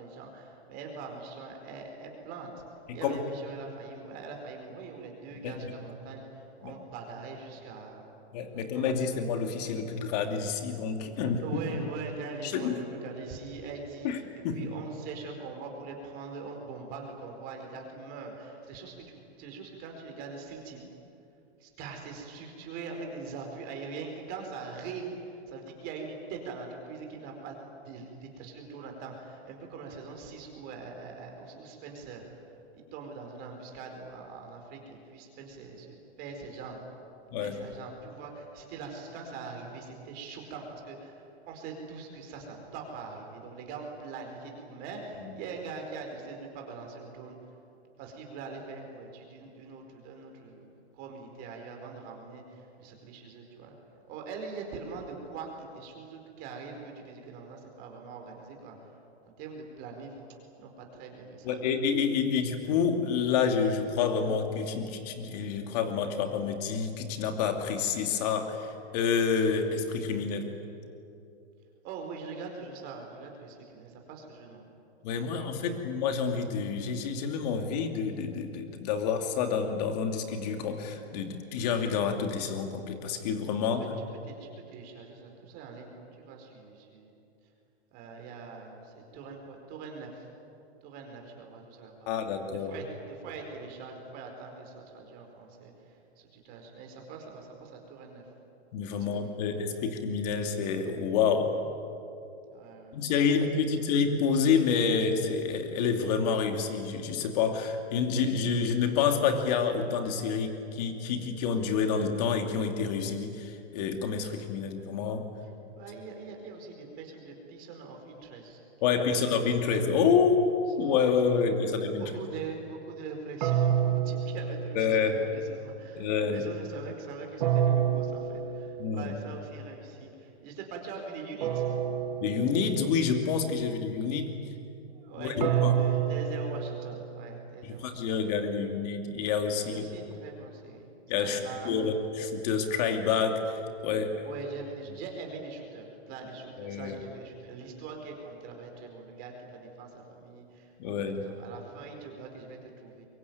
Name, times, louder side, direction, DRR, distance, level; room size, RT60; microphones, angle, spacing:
voice 1, 0.0-2.5 2.9-8.1 8.5-8.9 11.2-20.9 21.6-32.4 32.7-36.8 37.4-47.4 48.0-50.7 50.9-53.8 54.1-58.8 59.4-60.1 60.6-61.6 71.8-74.7 75.1-75.8 84.0-87.1 87.9-90.3 90.8-92.1 92.5-98.3 99.0-99.1 99.3-99.6 102.5-103.0 103.3-103.4 103.8-103.9 115.7-119.2 119.5-120.0 120.9-121.0 121.4-121.5 122.0-131.7 134.9-138.0 138.5-138.6 139.7-140.9 141.2-141.7 144.2-153.1, right 4 dB, 25° right, 2 dB, 4.7 m, -43 dB
voice 2, 8.3-11.4 12.4-12.8 14.0-14.2 14.4-14.7 37.3-37.5 61.4-68.7 68.9-70.5 75.0-83.9 92.1-92.7 98.7-101.5 102.9-115.3 118.8-120.4 120.8-122.0 124.7-125.2 125.9-126.4 128.8-129.1 132.2-134.4 135.2-135.7 137.8-139.8 141.1-141.4 141.6-144.1 146.6-146.9 150.8-151.2, left 6 dB, 40° left, 5 dB, 2.8 m, -28 dB
sound 1, 123.4-125.5 127.4-129.2 131.4-133.2 135.4-137.6, right 9 dB, 40° right, 2.0 m, -29 dB
23.5 x 23.5 x 9.4 m, 2.7 s
hypercardioid pair, 160°, 33 cm